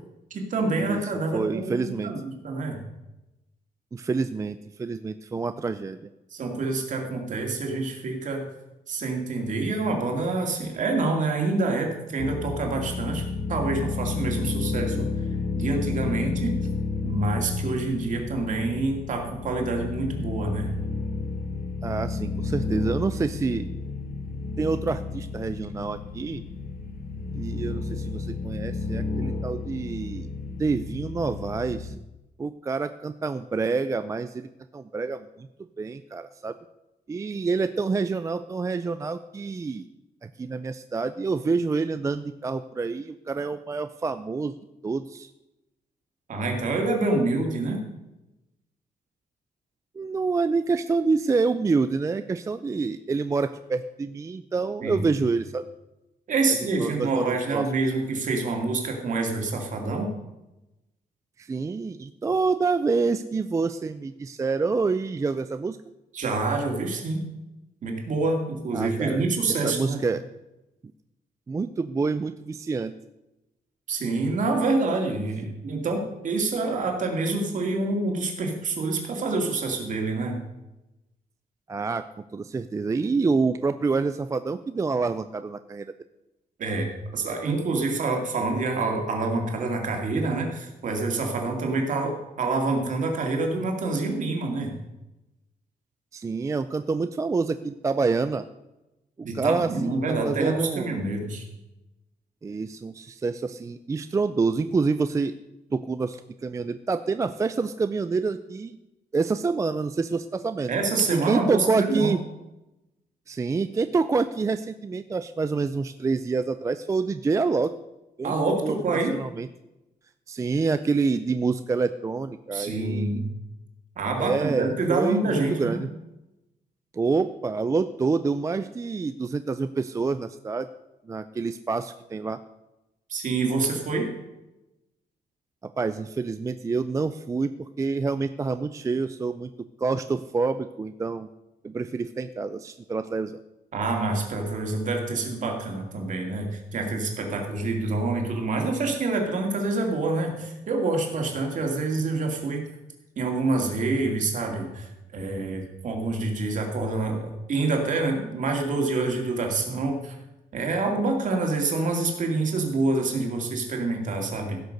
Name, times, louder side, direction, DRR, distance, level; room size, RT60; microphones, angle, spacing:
voice 1, 0.3-2.8 6.3-8.4 8.9-15.0 15.5-16.5 17.0-20.7 46.3-47.8 54.8-55.1 56.3-60.1 66.1-67.2 67.8-70.0 73.9-80.4 86.6-94.7 99.2-101.5 110.7-112.1 118.2-119.2 122.5-123.3 124.0-125.8 133.1-134.1 143.7-152.7 153.2-160.2 160.5-164.6, right 3 dB, 55° right, 2 dB, 2.6 m, -27 dB
voice 2, 1.3-2.1 3.9-6.0 21.8-23.7 24.6-26.4 27.3-30.3 30.6-31.9 32.4-34.5 34.7-35.5 35.8-36.5 37.1-39.9 40.2-44.5 44.8-45.3 50.0-55.7 56.8-57.7 61.4-65.8 68.7-69.2 69.6-70.2 71.5-72.9 81.7-85.9 96.1-98.4 99.3-100.0 100.2-100.9 102.4-105.3 105.7-108.8 109.1-110.7 111.2-112.2 113.3-117.7 118.2-119.5 120.3-123.2 124.2-125.9 126.9-130.7 131.1-132.4 135.6-139.5 139.8-141.3 141.6-143.4, right 4 dB, 20° right, 10 dB, 0.4 m, -27 dB
sound 1, 12.2-32.0, left 4 dB, 70° left, 1.1 m, -31 dB
16.0 x 6.6 x 6.6 m, 0.96 s
wide cardioid pair, 180°, 16 cm